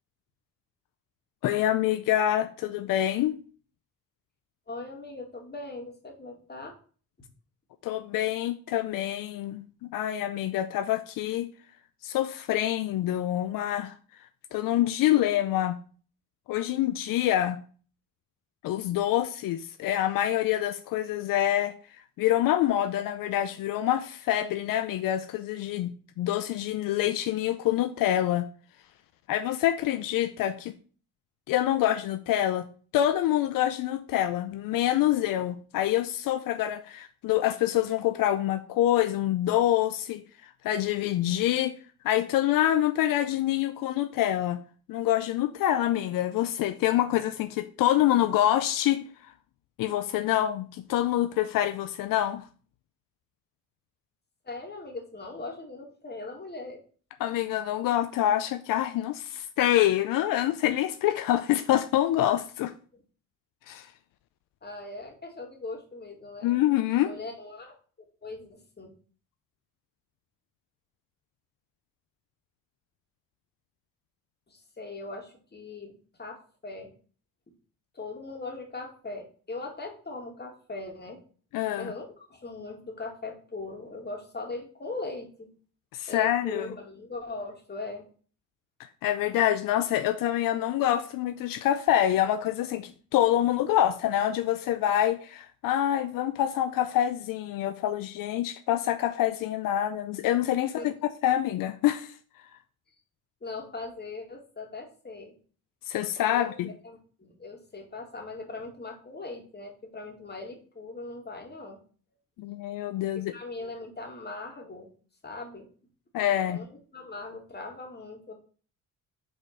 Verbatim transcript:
Oi, amiga, tudo bem? Oi, amiga, tô bem. Você como é que tá? Tô bem também. Ai, amiga, tava aqui sofrendo uma. Tô num dilema. Hoje em dia, os doces, é, a maioria das coisas é. Virou uma moda, na verdade, virou uma febre, né, amiga? As coisas de doce de leite ninho com Nutella. Aí você acredita que eu não gosto de Nutella. Todo mundo gosta de Nutella, menos eu. Aí eu sofro agora. Quando as pessoas vão comprar alguma coisa, um doce para dividir. Aí todo mundo, ah, vou pegar de ninho com Nutella. Não gosto de Nutella, amiga. É você. Tem uma coisa assim que todo mundo goste e você não? Que todo mundo prefere e você não? Sério, amiga, você não gosta de Nutella, mulher? Amiga, eu não gosto. Eu acho que, ai, não sei. Não- eu não sei nem explicar, mas eu não gosto. Ah, é questão de gosto mesmo, né? Uhum. Mulher, não há coisa assim. Não sei, eu acho que café. Todo mundo gosta de café. Eu até tomo café, né? Mas eu Ah, não gosto muito do café puro. Eu gosto só dele com leite. Ele puro eu sério? não gosto, é. É verdade, nossa, eu também eu não gosto muito de café, e é uma coisa assim que todo mundo gosta, né? Onde você vai, ai, vamos passar um cafezinho. Eu falo, gente, que passar cafezinho nada. Eu não eu não sei nem fazer café, amiga. Não fazer, eu até sei. Você O café sabe? eu sei passar, mas é para mim tomar com leite, né? Porque para mim tomar ele puro não vai, não. Meu Deus. Porque para mim ele é muito amargo, sabe? É, Muito amargo, trava muito.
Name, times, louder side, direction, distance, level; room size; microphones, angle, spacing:
voice 1, 1.4-3.4 7.8-11.5 12.0-13.9 14.5-15.8 16.5-17.6 18.6-21.7 22.2-25.9 26.2-28.5 29.3-30.7 31.5-32.7 32.9-40.2 40.6-41.7 42.0-44.6 44.9-49.0 49.8-52.5 57.2-62.7 63.7-63.9 66.4-67.1 81.5-81.9 85.9-86.7 88.8-102.1 105.9-106.7 112.4-113.3 116.1-116.6, left 12 dB, 85° left, 0.5 m, -26 dB
voice 2, 4.7-6.8 54.4-56.8 62.9-63.0 64.6-66.5 67.0-67.8 68.2-68.9 74.5-76.9 77.9-81.2 81.8-85.5 86.1-88.1 100.6-100.9 103.4-105.4 106.3-111.8 113.3-114.9 115.2-115.7 116.4-118.3, left 3 dB, 30° left, 2.2 m, -40 dB
5.0 x 4.2 x 5.9 m
cardioid pair, 75°, 32 cm